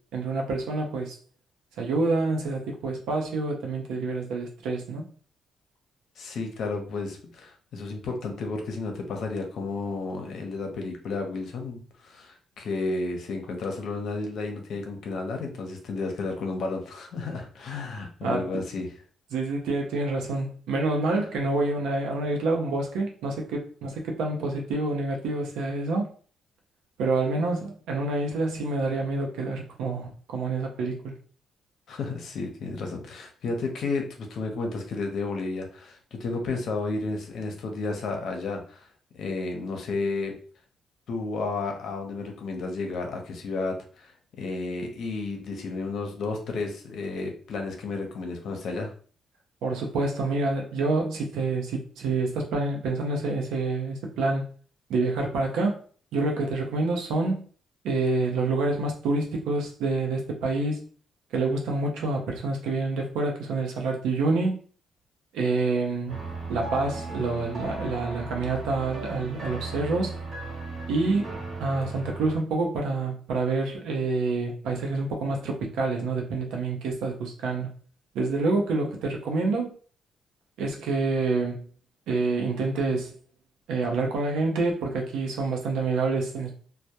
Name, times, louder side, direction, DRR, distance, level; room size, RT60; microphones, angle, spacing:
voice 1, 0.1-1.2 1.8-5.1 18.2-18.4 19.3-26.1 27.0-31.1 49.6-54.4 54.9-55.8 56.1-57.4 57.8-60.8 61.3-64.6 65.3-66.2 66.5-70.1 70.9-77.7 78.1-79.7 80.6-81.6 82.1-83.1 83.7-86.5, right 3 dB, 85° right, 1 dB, 0.6 m, -27 dB
voice 2, 6.2-18.9 31.9-38.9 39.1-40.3 41.1-48.9, left 3 dB, 65° left, 3 dB, 0.6 m, -32 dB
sound 1, 66.1-72.4, right 3 dB, 45° right, 0.7 m, -36 dB
2.2 x 2.0 x 2.8 m, 0.43 s
cardioid pair, 90°, 0 cm